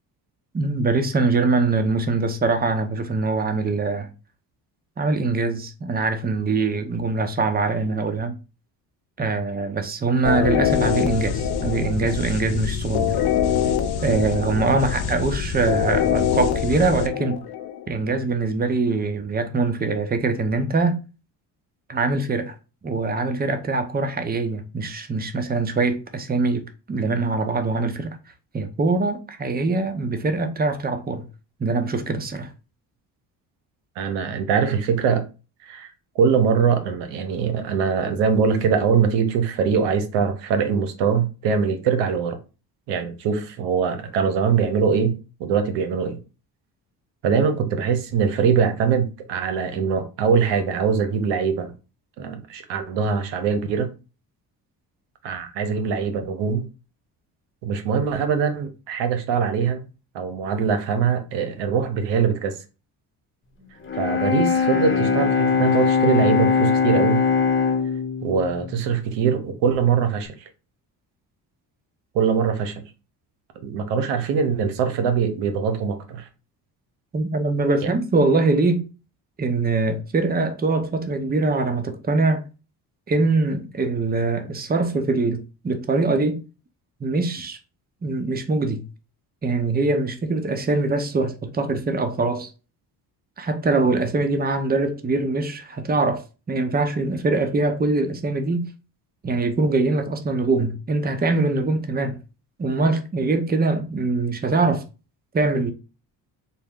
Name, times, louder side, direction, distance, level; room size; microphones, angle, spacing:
voice 1, 0.5-4.1 5.0-8.4 9.2-13.2 14.0-17.4 17.9-21.0 21.9-22.5 22.8-28.2 28.5-31.2 31.6-32.5 77.1-78.9 79.4-82.4 83.1-86.4 87.0-87.6 88.0-88.8 89.4-92.5 93.4-98.7 99.2-102.2 102.6-104.8 105.3-105.7, right 3 dB, 20° right, 0.7 m, -23 dB
sound 1, 10.2-17.9, left 8 dB, 65° left, 0.7 m, -24 dB
voice 2, 34.0-35.2 35.6-35.9 36.2-42.4 42.9-46.2 47.2-51.7 52.2-53.9 55.2-56.6 57.6-59.8 60.1-62.6 63.9-67.2 68.2-70.5 72.1-72.8 73.6-76.3, right 6 dB, 90° right, 0.7 m, -22 dB
Bowed string instrument, 63.8-69.9, left 5 dB, 30° left, 1.0 m, -22 dB
4.1 x 2.2 x 3.6 m
cardioid pair, 80°, 41 cm